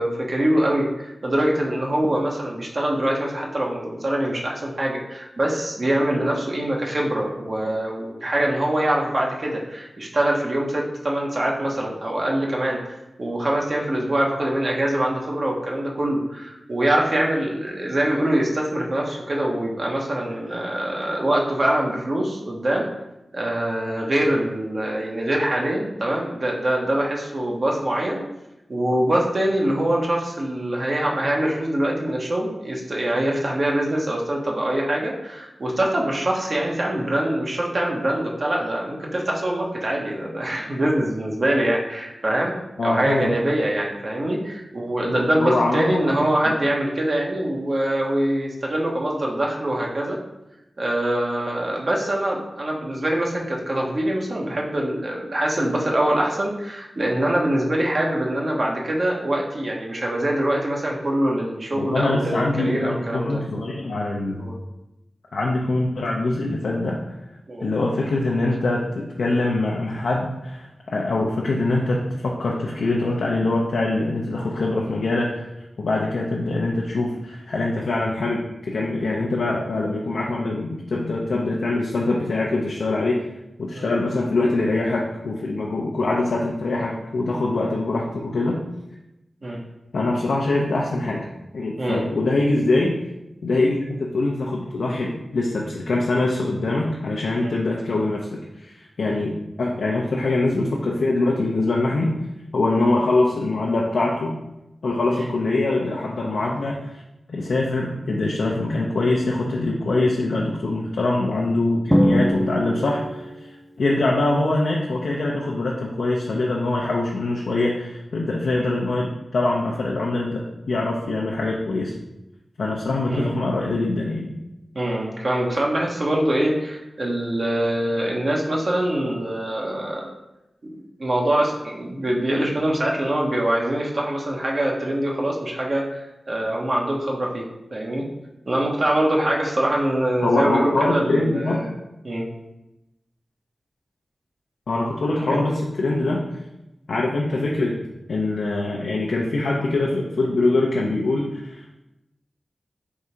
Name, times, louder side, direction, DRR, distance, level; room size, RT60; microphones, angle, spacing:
voice 1, 0.0-12.8 13.2-22.9 23.3-28.2 28.7-42.5 42.8-50.2 50.8-63.4 64.4-64.6 67.5-67.7 83.7-83.9 89.4-89.6 91.8-92.1 97.4-97.6 99.1-99.2 105.1-105.3 109.9-110.0 118.5-118.6 123.1-123.3 124.7-130.1 130.6-137.5 137.7-138.0 138.5-141.7 142.0-142.3 145.3-145.4, right 1 dB, 55° right, -2 dB, 0.9 m, -24 dB
voice 2, 42.8-43.3 45.1-46.5 61.7-64.4 65.3-67.0 67.6-75.5 75.8-78.4 78.7-83.2 83.6-88.6 89.9-91.3 91.5-92.9 93.4-93.8 94.1-102.1 102.5-104.4 104.8-107.0 107.3-113.5 113.8-121.9 122.6-124.3 140.2-141.6 144.7-146.2 146.9-147.8 148.1-151.8, left 2 dB, 85° left, -2 dB, 0.5 m, -23 dB
Drum, 111.9-113.6, equal, ahead, 0.5 m, -21 dB
3.6 x 2.8 x 4.4 m, 0.93 s
cardioid pair, 50°, 0 cm